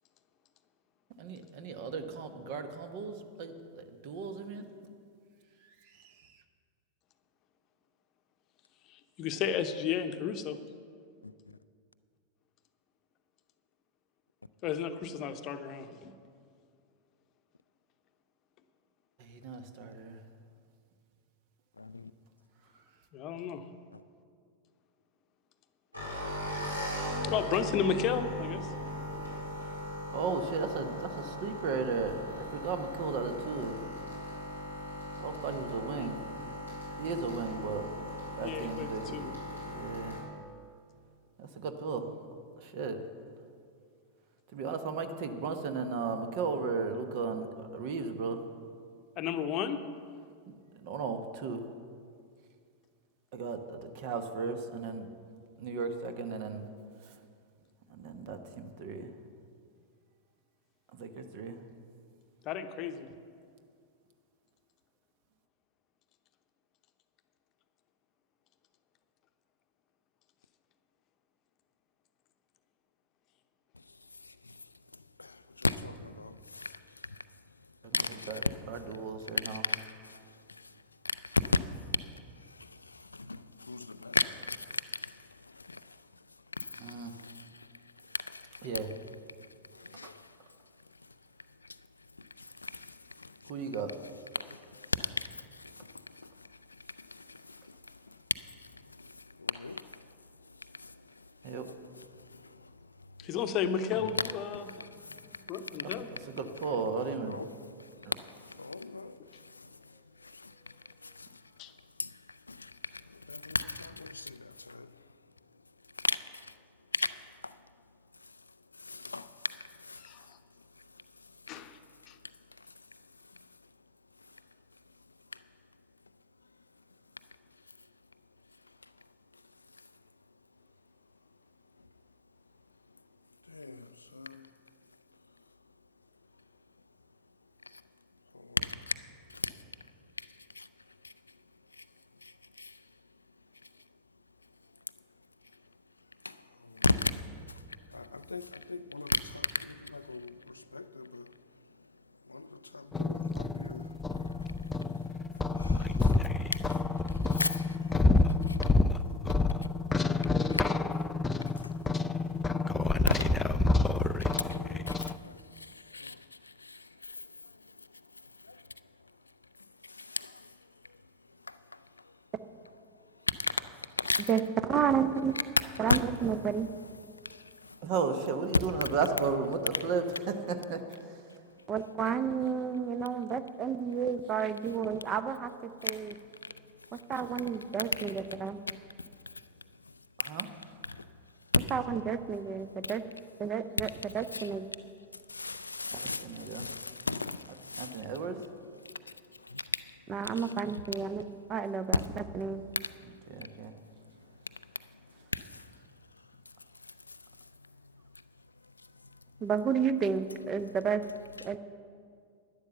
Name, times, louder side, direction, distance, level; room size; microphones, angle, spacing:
voice 1, 1.2-4.7 5.8-6.4 19.2-20.2 22.7-22.8 30.1-33.8 35.2-36.2 37.0-37.9 38.2-40.2 41.4-42.1 42.6-43.0 44.5-48.4 50.5-51.7 53.3-55.1 55.6-56.6 57.0-57.2 57.9-59.1 60.9-61.6 77.8-79.6 86.8-87.1 88.6-88.9 90.0-90.1 93.5-93.9 101.4-101.7 105.8-105.9 106.3-107.4 177.8-181.3 190.2-190.5 195.9-196.7 197.8-198.4 203.0-203.7, right 5 dB, 50° right, 1.1 m, -35 dB
voice 2, 8.9-10.6 14.6-16.1 23.1-23.6 27.2-28.7 36.0-36.1 37.6-37.7 38.4-39.3 49.2-49.8 62.4-63.1 103.2-105.2 105.5-106.1 109.2-109.3 111.6-111.7 120.0-120.4 121.5-121.8 122.1-122.2, left 8 dB, 40° left, 0.8 m, -33 dB
sound 1, 25.9-40.2, equal, 90° right, 4.3 m, -39 dB
voice 3, 75.2-76.7 77.9-78.3 79.7-79.8 80.1-80.2 81.3-81.6 83.1-84.6 85.0-85.1 85.7-85.8 86.7-86.9 87.2-87.4 88.3-88.4 89.9-90.2 92.6-92.9 93.2-93.3 94.9-95.3 95.8-95.9 97.1-97.6 99.4-99.8 100.8-100.9 105.8-106.0 106.7-106.8 107.3-107.5 108.6-109.2 110.4-110.5 111.0-111.3 112.0-112.1 112.5-112.7 113.3-114.9 116.0-116.2 116.9-117.1 117.4-117.5 118.9-119.3 119.9-120.0 133.5-133.9 134.1-134.4 138.4-138.8 139.3-139.5 140.6-140.7 142.2-142.3 142.6-142.7 146.2-146.3 146.7-147.1 147.9-151.3 152.3-153.8 154.1-154.3 155.6-156.1 157.3-158.9 160.5-160.6 163.1-163.3 164.3-166.2 166.6-167.2 168.5-168.6 169.9-170.3 173.4-173.5 174.0-174.3 177.2-177.4 185.8-185.9 190.9-191.0 194.3-194.4 195.3-198.0 199.5-199.8 205.5-205.6, left 3 dB, 80° left, 0.3 m, -35 dB
sound 2, 152.9-165.2, left 3 dB, 10° left, 0.4 m, -28 dB
voice 4, 174.3-175.4 175.8-176.7 181.7-186.1 186.9-188.6 191.7-193.0 193.4-194.7 200.1-201.2 201.5-202.6 209.4-211.0 211.4-211.6, right 7 dB, 25° right, 0.7 m, -31 dB
12.0 x 10.0 x 6.9 m
figure-of-eight pair, 90°, 0 cm